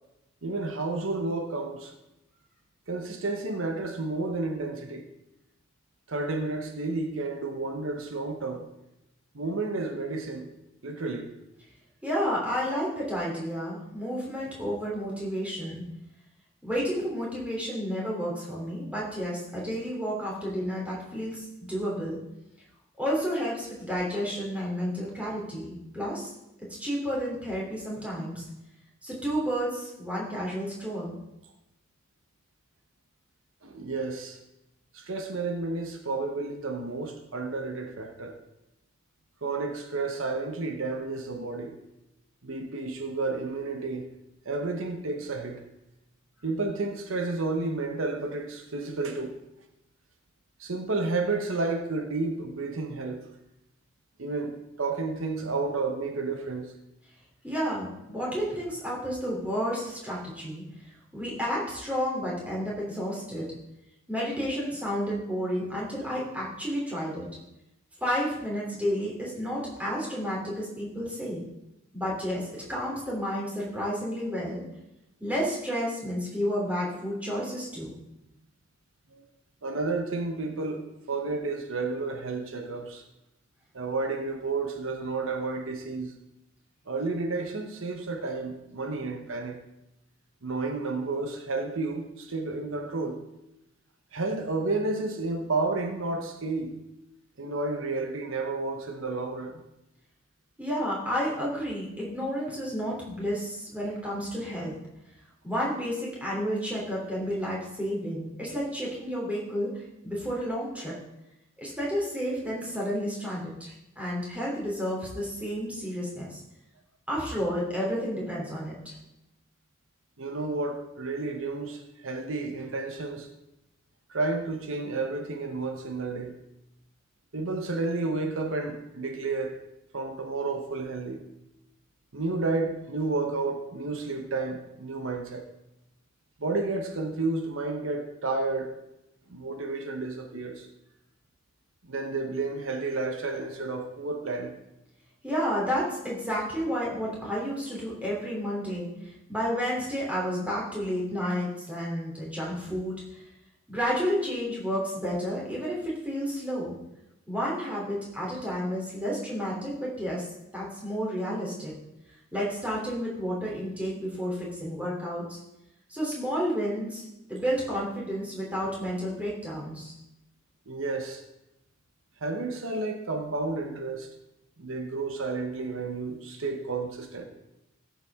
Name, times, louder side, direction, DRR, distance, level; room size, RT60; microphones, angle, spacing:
voice 1, 0.4-1.9 2.9-5.1 6.1-8.7 9.3-10.5 10.8-11.3 33.6-34.4 34.9-38.4 39.4-41.8 42.4-44.0 44.4-45.6 46.4-49.3 50.6-53.2 54.2-56.7 79.1-79.3 79.6-83.0 83.7-86.1 86.9-89.6 90.4-93.2 94.1-96.8 97.4-99.6 120.2-123.3 124.1-126.3 127.3-129.6 129.9-131.2 132.1-135.5 136.4-138.7 139.3-140.7 141.9-144.5 170.7-171.2 172.2-174.1 174.6-177.2, right 3 dB, 75° right, 5 dB, 1.0 m, -31 dB
voice 2, 12.0-15.8 16.6-22.2 23.0-26.3 26.8-28.4 29.0-31.1 57.4-60.6 61.1-63.5 64.1-67.2 68.0-71.4 71.9-74.6 75.2-77.9 100.6-104.7 105.4-109.7 110.0-110.9 111.6-116.4 117.1-118.9 145.2-153.2 153.7-156.7 157.3-160.3 160.5-161.7 162.3-165.4 165.9-167.0 167.3-169.9, equal, 5° right, -5 dB, 3.1 m, -31 dB
16.5 x 7.4 x 3.6 m, 0.90 s
head